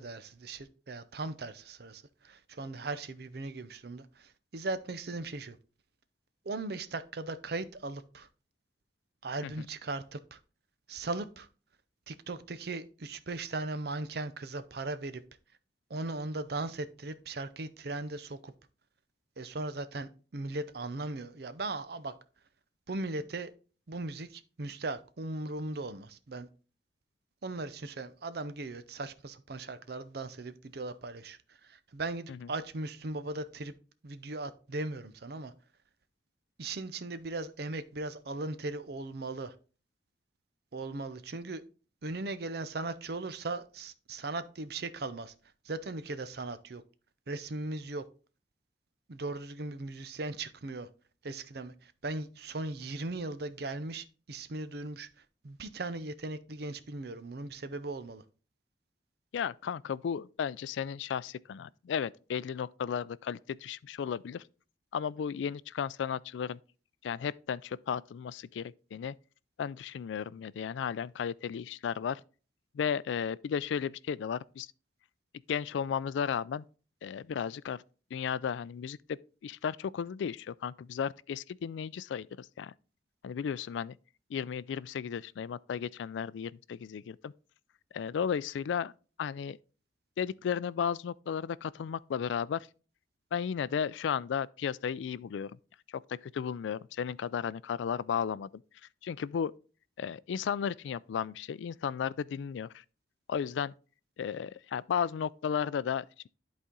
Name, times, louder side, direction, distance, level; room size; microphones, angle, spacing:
voice 1, 0.0-5.6 6.4-8.3 9.2-10.4 10.9-11.5 12.1-15.2 15.9-18.5 19.4-22.1 22.9-23.5 23.9-26.5 27.4-33.7 34.0-35.5 36.6-39.5 40.7-41.6 42.0-45.3 45.6-46.8 47.3-48.0 49.1-50.9 51.2-55.1 55.4-58.2, right 2 dB, 60° right, 0.6 m, -38 dB
voice 2, 59.3-64.4 64.9-66.6 67.0-69.1 69.6-72.2 72.7-74.7 75.5-76.6 77.0-77.8 78.1-79.0 79.4-82.7 83.2-83.9 84.3-87.3 87.9-88.9 89.2-89.6 90.2-92.7 93.3-95.5 96.3-98.6 99.0-99.5 100.0-102.7 103.3-103.7 104.2-106.3, left 7 dB, 85° left, 0.3 m, -34 dB
11.0 x 4.2 x 3.8 m
head